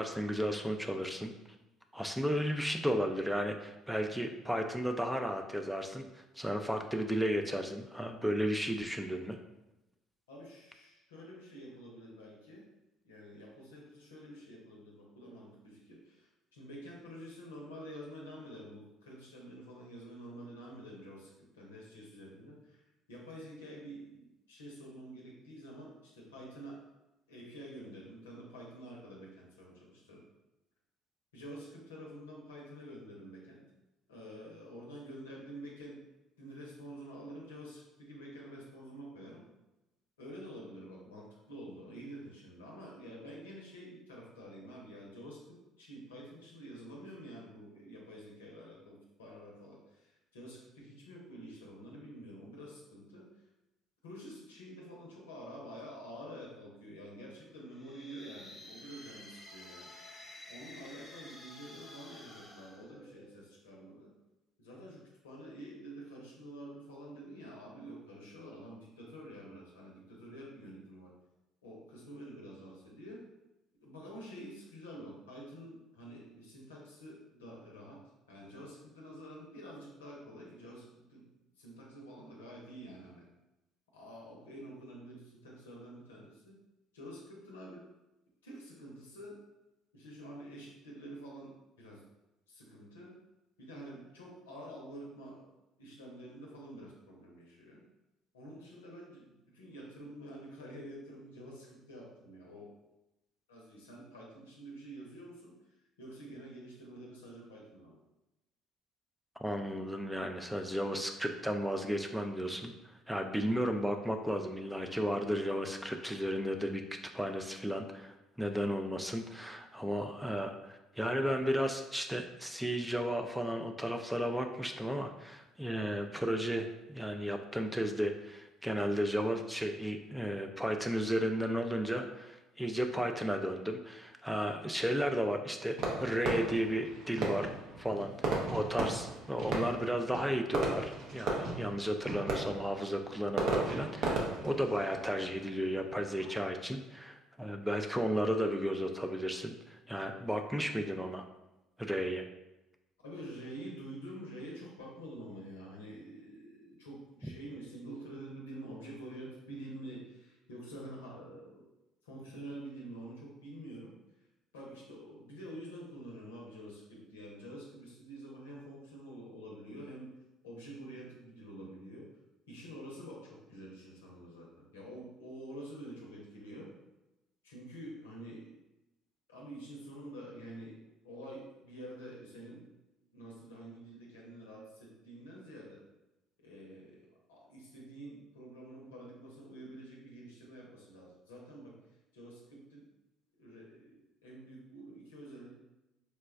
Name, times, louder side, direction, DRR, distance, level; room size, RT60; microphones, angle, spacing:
voice 1, 0.0-1.3 1.9-6.0 6.4-9.4 109.4-112.7 113.1-116.8 117.1-137.5 137.8-151.2 151.8-152.2, equal, 5° right, 4 dB, 0.3 m, -34 dB
voice 2, 10.3-12.7 13.0-22.8 23.1-26.8 27.3-30.3 31.3-33.6 34.1-36.0 36.4-39.5 40.2-53.3 54.0-59.9 60.5-64.1 64.6-71.1 71.6-73.3 73.8-78.0 78.3-81.2 81.6-83.2 83.9-86.6 86.9-87.8 88.4-89.4 89.9-92.0 92.5-93.2 93.6-95.5 95.8-97.8 98.3-102.7 103.5-105.5 106.0-108.0 153.0-161.6 162.0-163.9 164.5-170.1 170.4-172.1 172.5-176.7 177.4-178.6 179.3-180.8 181.0-182.6 183.1-185.8 186.4-191.8 192.1-192.9 193.3-195.5, right 1 dB, 90° left, -3 dB, 0.6 m, -48 dB
sound 1, 57.6-63.6, left 1 dB, 30° left, 0.8 m, -52 dB
Fireworks, 135.8-146.3, right 2 dB, 60° right, 0.6 m, -36 dB
4.2 x 2.2 x 2.3 m, 0.97 s
hypercardioid pair, 55°, 0 cm